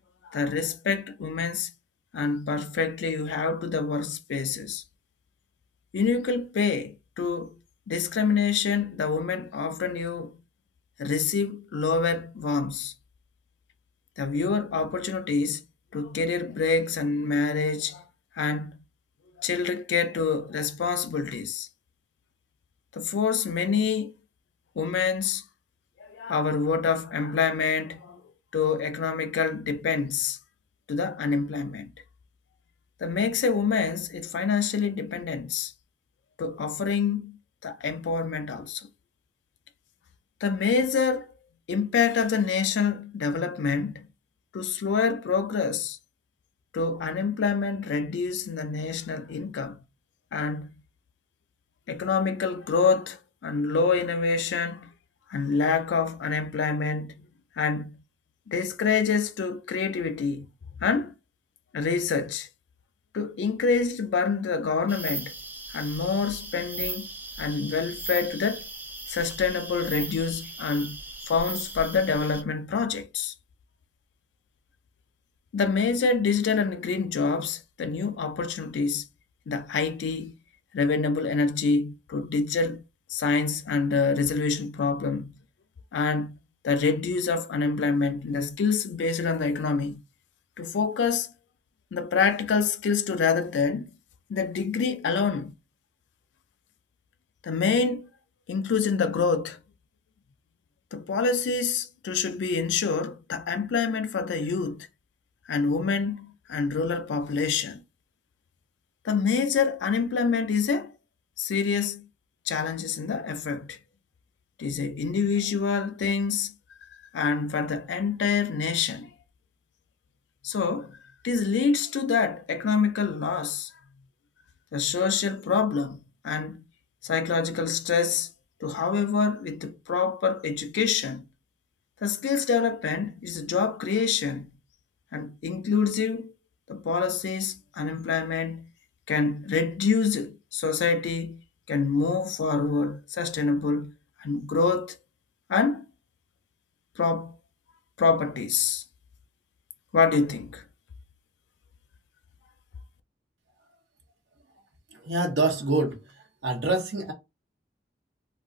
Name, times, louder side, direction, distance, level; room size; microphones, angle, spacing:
voice 1, 0.3-1.7 2.1-4.8 5.9-7.6 7.9-10.4 11.0-12.9 14.2-15.6 15.9-18.0 18.4-18.7 19.4-21.7 22.9-24.1 24.8-25.4 26.0-28.2 28.5-30.4 30.9-31.9 33.0-35.7 36.4-37.4 37.6-38.9 40.4-41.3 41.7-44.1 44.5-46.0 46.7-49.8 50.3-50.7 51.9-54.9 55.3-57.1 57.6-58.0 58.5-60.5 60.8-61.1 61.7-62.5 63.1-65.3 65.7-67.1 67.4-68.7 69.1-71.0 71.3-73.3 75.5-79.0 79.5-80.3 80.7-82.8 83.1-85.4 85.9-86.4 86.6-90.0 90.6-91.3 91.9-93.9 94.3-95.5 97.4-98.1 98.5-99.6 100.9-104.9 105.5-107.8 109.0-110.9 111.4-112.1 112.5-113.8 114.6-116.5 117.1-119.1 120.4-121.0 121.2-123.7 124.7-126.6 127.0-128.3 128.6-131.2 132.0-134.5 135.1-136.3 136.7-138.7 139.1-141.4 141.7-143.9 144.2-145.0 145.5-145.9 147.0-147.3 148.0-148.8 149.9-150.6, left 5 dB, 80° left, 0.4 m, -26 dB
sound 1, 64.9-72.4, right 3 dB, 10° right, 0.3 m, -37 dB
voice 2, 154.9-156.0 156.4-157.1, right 2 dB, 80° right, 0.8 m, -26 dB
2.4 x 2.1 x 3.7 m
head